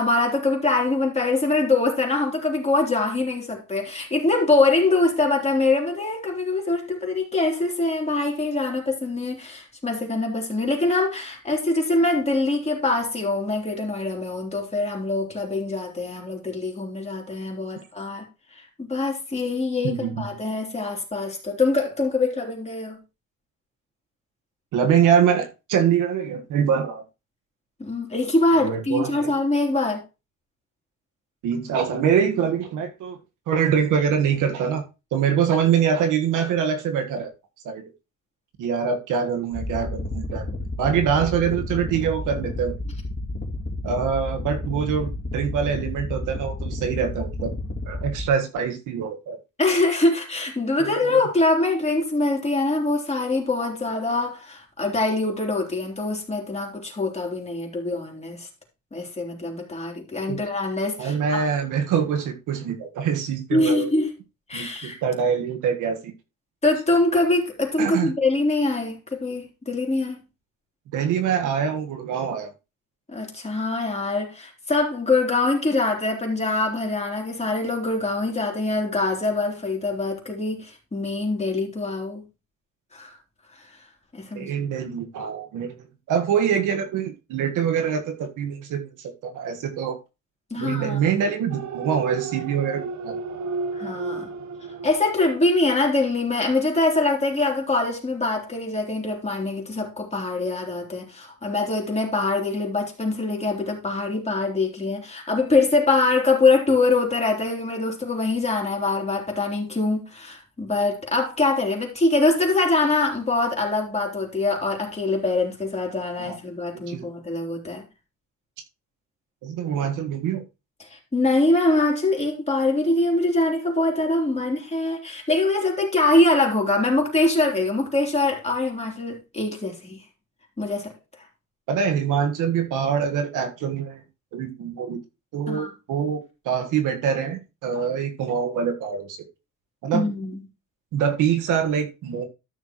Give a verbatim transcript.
हमारा तो कभी प्लान ही नहीं बन पाएगा। जैसे मेरे दोस्त है ना, हम तो कभी गोवा जा ही नहीं सकते। इतने बोरिंग दोस्त है मतलब मेरे। मतलब कभी कभी सोचती हूँ पता नहीं कैसे से है भाई, कहीं जाना पसंद नहीं है, मजे करना पसंद नहीं। लेकिन हम ऐसे, जैसे मैं दिल्ली के पास ही हूँ, मैं ग्रेटर नोएडा में हूँ, तो फिर हम लोग क्लबिंग जाते हैं, हम लोग दिल्ली घूमने जाते हैं बहुत बार। बस यही यही कर हम्म। पाते हैं ऐसे आसपास। तो तुम तुम कभी क्लबिंग गए हो? क्लबिंग यार मैं चंडीगढ़ में गया था एक बार। हम्म, एक ही बार? मैं तीन चार साल में एक बार? तीन चार साल मेरे ही क्लबिंग, मैं तो थोड़ा ड्रिंक वगैरह नहीं करता ना, तो मेरे को समझ में नहीं आता, क्योंकि मैं फिर अलग से बैठा रहता साइड, कि यार अब क्या करूंगा क्या करूंगा क्या करूंगा। बाकी डांस वगैरह तो चलो ठीक है, वो कर लेते हैं, बट वो जो ड्रिंक वाला एलिमेंट होता है ना, वो तो सही रहता है, मतलब एक्स्ट्रा स्पाइस भी होता है। उधर जो क्लब में ड्रिंक्स मिलती है ना, वो सारी बहुत ज्यादा डाइल्यूटेड होती हैं, तो उसमें इतना कुछ होता भी नहीं है टू बी ऑनेस्ट। वैसे मतलब बता रही थी अनटिल अनलेस। और मैं मेरे को कुछ कुछ नहीं पता इस चीज के बारे में, कितना डाइल्यूट है क्या सी। तो तुम कभी तुम कभी दिल्ली नहीं आए? कभी दिल्ली नहीं आए? दिल्ली में आया हूँ, गुड़गांव आया हूँ। अच्छा हाँ यार, सब गुड़गांव ही क्यों जाते हैं? पंजाब हरियाणा के सारे लोग गुड़गांव ही जाते हैं यार, गाजियाबाद फरीदाबाद। कभी मेन दिल्ली तो आओ। ऐसा मुझे। मेन दिल्ली, हाँ, मेन- अब वही है कि अगर कोई रिलेटिव वगैरह रहता तब भी उनसे मिल सकता हूँ, ऐसे तो मेन दिल्ली हाँ। मेन दिल्ली में घूमा हुआ है, सीपी वगैरह घूमा है। हाँ, ऐसा ट्रिप भी नहीं है ना दिल्ली में। मुझे तो ऐसा लगता है कि अगर कॉलेज में बात करी जाए कहीं ट्रिप मारने की, तो सबको पहाड़ याद आते हैं। और मैं तो इतने पहाड़ देख लिए बचपन से लेके अभी तक, पहाड़ ही पहाड़ देख लिए हैं। अभी फिर से पहाड़ का पूरा टूर होता रहता है, क्योंकि मेरे दोस्तों को वहीं जाना है बार बार, पता नहीं क्यों। बट अब क्या करें, बट ठीक है, दोस्तों के साथ जाना बहुत अलग बात होती है, और अकेले पेरेंट्स के साथ जाना हाँ, ऐसी बात में बहुत अलग होता है। वैसे तो हिमाचल घूमी हो। नहीं, मैं हिमाचल एक बार भी नहीं गई हूँ। मुझे जाने का बहुत ज्यादा मन है, लेकिन मुझे लगता है क्या ही अलग होगा। मैं मुक्तेश्वर गई हूँ, मुक्तेश्वर और हिमाचल एक जैसे ही है, मुझे ऐसा लगता पता है, हिमाचल के पहाड़ अगर एक्चुअल में कभी घूमोगे तो है। हाँ। वो काफी बेटर है अ, ये कुमाऊं वाले पहाड़ों से। मतलब हम्म। The peaks are like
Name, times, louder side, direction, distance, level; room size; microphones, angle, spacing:
voice 1, 0.0-18.2 18.6-23.0 27.8-30.0 49.6-58.5 58.9-61.2 63.5-64.1 64.5-65.0 66.6-70.2 73.1-82.2 82.9-83.1 84.1-84.5 90.5-91.0 93.7-94.3 94.8-117.8 120.9-130.0 130.6-130.9 135.5-135.7 139.9-140.4, left 2 dB, 20° left, 3.5 m, -23 dB
voice 2, 19.8-20.2 24.7-27.0 28.6-29.3 31.4-33.2 33.5-34.8 35.1-37.3 37.6-37.8 38.6-40.5 40.8-42.7 43.8-47.5 47.9-49.4 50.8-51.2 60.3-60.4 61.0-63.9 64.5-66.1 67.8-68.1 70.9-72.5 84.3-85.7 86.1-90.0 90.5-93.1 116.1-116.4 116.7-117.1 119.4-120.4 131.7-134.0 134.3-135.0 135.3-139.2 139.8-140.1 140.9-142.2, right 7 dB, 90° right, 1.6 m, -24 dB
sound 1, 39.5-48.3, left 2 dB, 35° left, 2.5 m, -31 dB
sound 2, 91.5-96.0 96.4-96.5, right 4 dB, 65° right, 1.1 m, -33 dB
13.0 x 6.5 x 3.1 m
cardioid pair, 90°, 30 cm